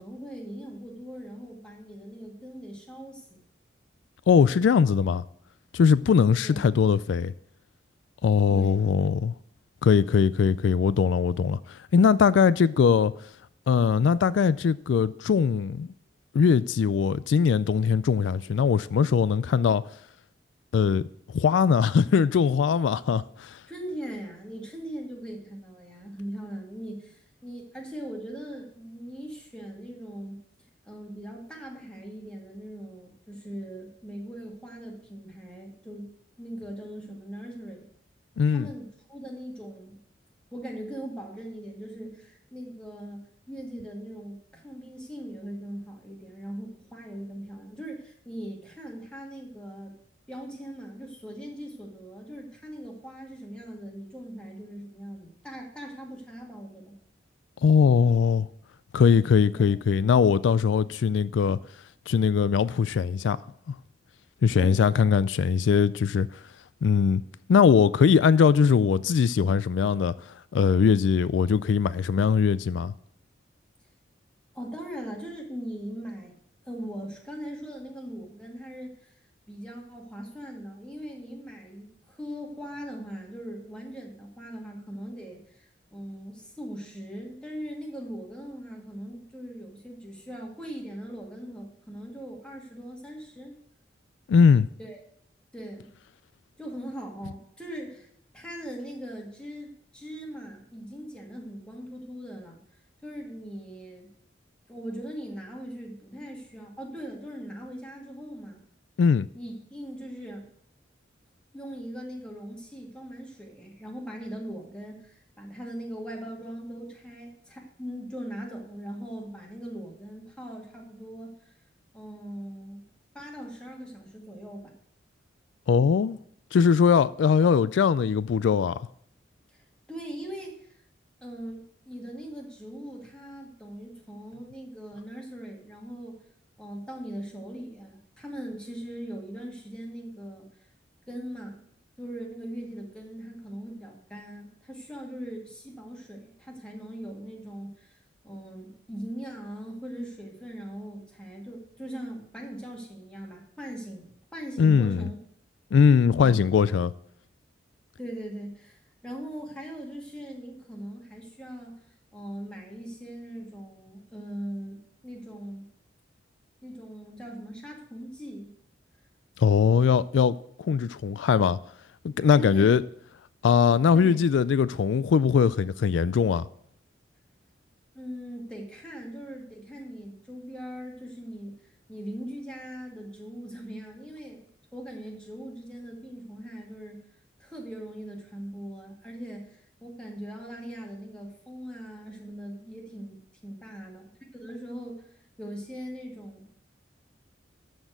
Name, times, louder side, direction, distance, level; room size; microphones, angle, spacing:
voice 1, 0.0-3.4 6.4-6.7 8.5-8.8 23.7-30.4 30.9-36.1 36.4-37.9 38.5-40.0 40.5-43.2 43.5-49.9 50.3-56.9 59.5-59.8 64.5-64.8 74.5-76.3 76.6-79.1 79.5-93.5 94.8-95.0 95.5-95.9 96.6-98.1 98.3-102.6 103.0-104.1 104.7-108.6 109.3-110.4 111.5-121.5 121.9-122.8 123.1-124.7 129.5-130.8 131.2-136.2 136.6-140.5 141.1-141.6 142.0-147.9 148.2-155.2 156.2-156.4 158.0-161.7 162.1-165.7 166.6-168.5 172.3-172.7 173.9-174.2 177.9-184.4 184.7-187.0 187.4-196.5, equal, 5° left, 2.2 m, -40 dB
voice 2, 4.3-5.2 5.7-7.3 8.2-9.3 9.8-13.1 13.7-15.9 16.3-19.8 20.7-21.1 21.3-23.6 38.4-38.7 57.6-58.5 58.9-61.6 62.1-63.4 63.7-63.8 64.4-66.3 66.8-67.2 67.5-70.1 70.5-72.9 94.3-94.7 109.0-109.3 125.7-126.2 126.5-128.8 154.6-155.1 155.7-156.9 169.4-171.6 172.0-172.8 173.4-176.5, left 6 dB, 85° left, 0.3 m, -21 dB
13.0 x 4.3 x 7.9 m
head